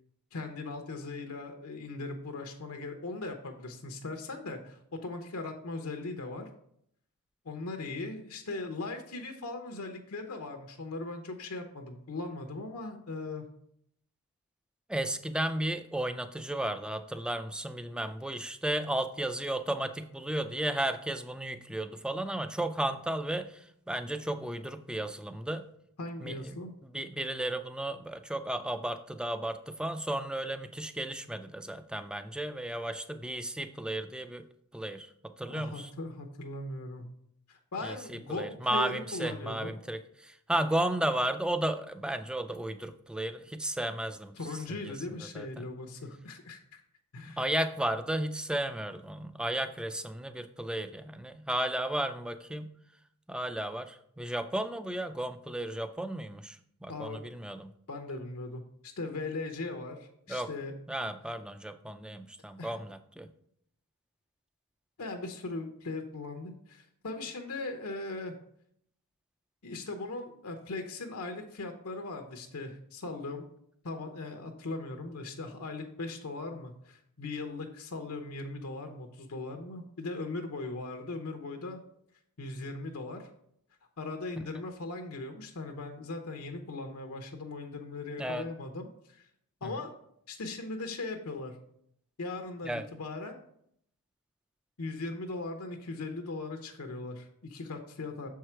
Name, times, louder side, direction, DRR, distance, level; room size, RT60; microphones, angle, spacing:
voice 1, 0.3-6.5 7.4-13.4 26.0-26.7 35.4-37.1 37.5-39.8 44.4-46.8 47.1-47.4 56.9-57.2 57.9-60.7 62.6-62.7 65.0-68.3 69.6-73.4 73.8-81.8 82.4-83.3 84.0-89.2 89.6-89.9 90.3-91.5 92.2-93.4 94.8-98.3, left 2 dB, 75° left, 5 dB, 0.8 m, -39 dB
voice 2, 14.9-25.7 26.2-26.6 26.8-34.5 34.7-35.9 37.8-44.4 44.7-44.9 45.2-45.6 47.4-52.7 53.3-57.7 60.3-60.5 60.9-63.3 88.2-88.5 89.6-89.7 92.6-92.9, right 1 dB, 5° right, 10 dB, 0.4 m, -34 dB
6.7 x 4.7 x 4.4 m, 0.70 s
head